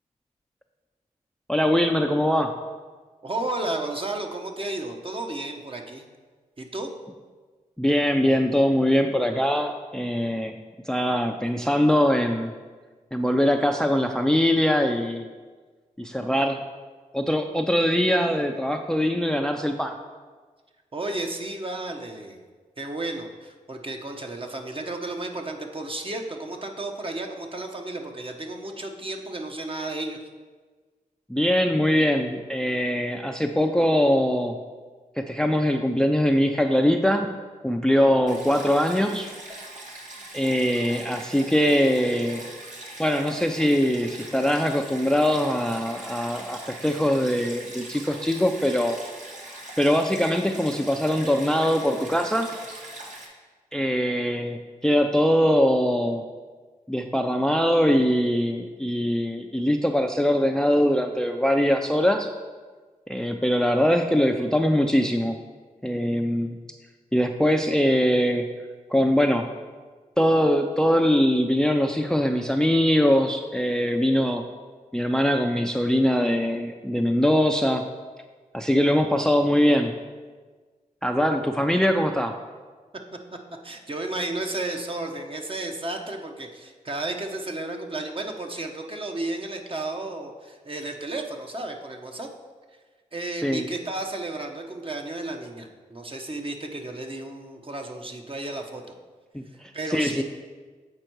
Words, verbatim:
Hola Wilmer, ¿cómo va? Hola Gonzalo, ¿cómo te ha ido? ¿Todo bien por aquí? ¿Y tú? Bien, bien, todo muy bien por acá. Eh, estaba pensando en, en volver a casa con la familia y, y cerrar otro, otro día de trabajo digno y ganarse el pan. Oye, sí, vale. Qué bueno. Porque, cónchale, la familia creo que es lo más importante. Por cierto, ¿cómo están todos por allá? ¿Cómo está la familia? Porque ya tengo mucho tiempo que no sé nada de ellos. Bien, muy bien. Eh, hace poco festejamos el cumpleaños de mi hija Clarita, cumplió cuatro años. Eh, así que, bueno, no sé si, si estarás acostumbrado a, a- a festejos de, de chicos chicos, pero, pero básicamente es como si pasara un tornado por tu casa. Eh, queda todo desparramado y, y- y listo para ser ordenado durante varias horas. Eh, pero la verdad es que lo disfrutamos muchísimo. Eh, y después, eh, con, bueno, todo, todo el- vinieron los hijos de mis amigos, eh, vino mi hermana con mi sobrina de, de Mendoza, así que lo hemos pasado muy bien. Adán, ¿tu familia cómo está? Yo me imagino ese desorden, ese desastre, porque cada vez que se celebra el cumpleaños, bueno, por cierto que lo vi en el estado eh, del teléfono, ¿sabes? Por el WhatsApp. Eh, vi que Sí, estaba celebrando el cumpleaños de la niña. No sé si viste que yo le di un corazoncito ahí a la foto. Pero sí, sí. sí.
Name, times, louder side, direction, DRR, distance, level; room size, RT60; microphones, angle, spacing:
voice 1, 1.5-2.5 7.8-10.5 10.9-12.5 13.1-15.3 16.0-16.6 17.1-19.9 31.3-34.6 35.2-37.3 37.6-39.3 40.3-42.4 43.0-49.0 49.8-52.5 53.7-56.2 56.9-62.3 63.1-65.4 65.8-66.6 67.1-68.4 68.9-69.5 70.2-74.4 74.9-77.8 78.5-79.9 81.0-82.3 93.4-93.6 99.3-100.2, equal, 5° left, 5 dB, 0.5 m, -22 dB
voice 2, 3.2-6.1 6.6-6.9 20.9-22.4 22.8-30.2 83.6-92.3 93.1-98.8 99.7-100.2, right 2 dB, 35° right, 3 dB, 1.0 m, -33 dB
Stream, 38.3-53.3, right 1 dB, 55° right, 1.6 m, -41 dB
7.7 x 4.4 x 4.6 m, 1.4 s
cardioid pair, 40°, 15 cm